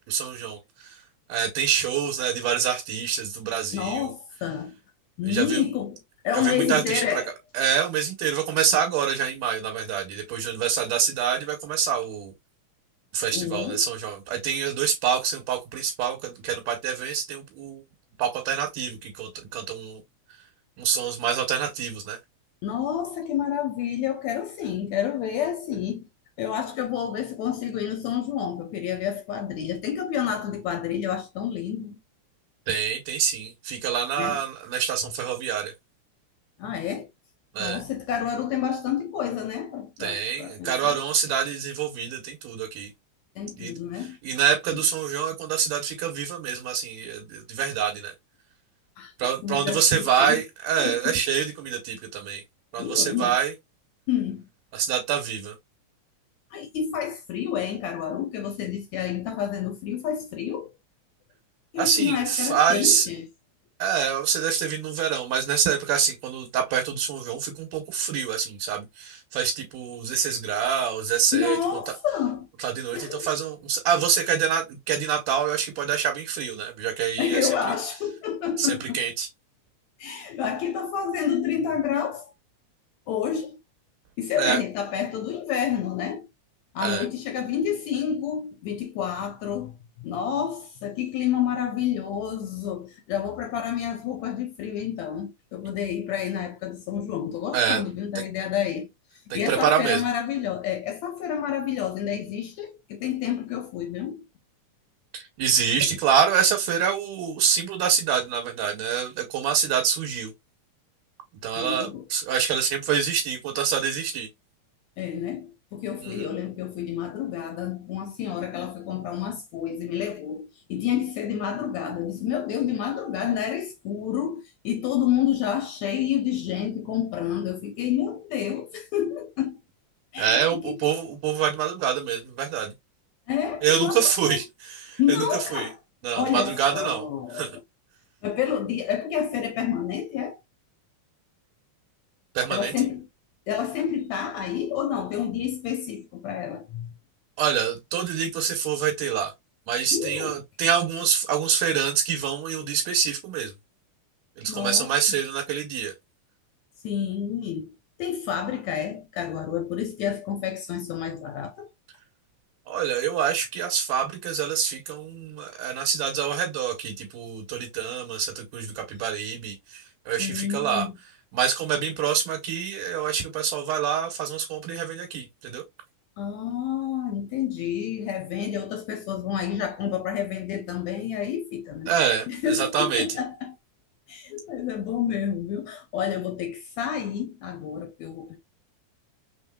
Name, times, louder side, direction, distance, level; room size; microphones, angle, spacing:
voice 1, 0.1-1.0 1.3-4.1 5.3-5.7 6.3-7.2 7.5-12.3 13.1-17.8 18.2-20.0 20.8-22.2 32.7-35.7 37.6-37.8 40.0-42.9 43.6-48.1 49.2-52.4 52.7-53.5 54.7-55.5 61.8-63.1 63.8-71.6 72.6-77.5 78.6-79.3 84.4-84.6 86.8-87.0 97.5-97.8 98.2-98.3 99.3-100.0 105.1-110.3 111.4-114.3 116.0-116.3 130.2-132.7 133.6-135.3 135.5-135.7 136.0-137.1 137.3-137.5 142.3-142.7 147.4-149.3 149.7-153.5 154.4-155.9 162.7-170.8 171.3-175.6 181.9-183.1, right 8 dB, 85° right, 2.5 m, -26 dB
voice 2, 3.7-4.8 5.2-6.0 6.2-7.3 13.3-13.8 22.6-26.1 26.4-32.0 34.2-34.4 36.6-37.1 37.6-41.0 43.4-44.2 44.7-44.9 49.0-49.1 49.4-50.4 50.8-51.2 52.8-53.4 54.1-54.5 56.5-60.7 61.7-63.3 71.3-72.5 72.9-73.3 77.2-79.0 80.0-82.3 83.1-83.6 84.2-86.3 86.8-98.9 99.3-104.3 105.8-105.9 111.6-112.1 115.0-129.6 130.1-130.7 133.3-134.4 135.0-135.8 136.2-137.6 138.2-140.4 142.5-143.1 143.5-146.9 149.9-150.4 154.5-155.2 156.8-157.7 158.0-161.7 170.2-171.0 176.2-181.9 182.3-183.6 184.1-188.4, left 9 dB, 75° left, 1.9 m, -29 dB
5.4 x 3.4 x 2.2 m
omnidirectional pair, 3.6 m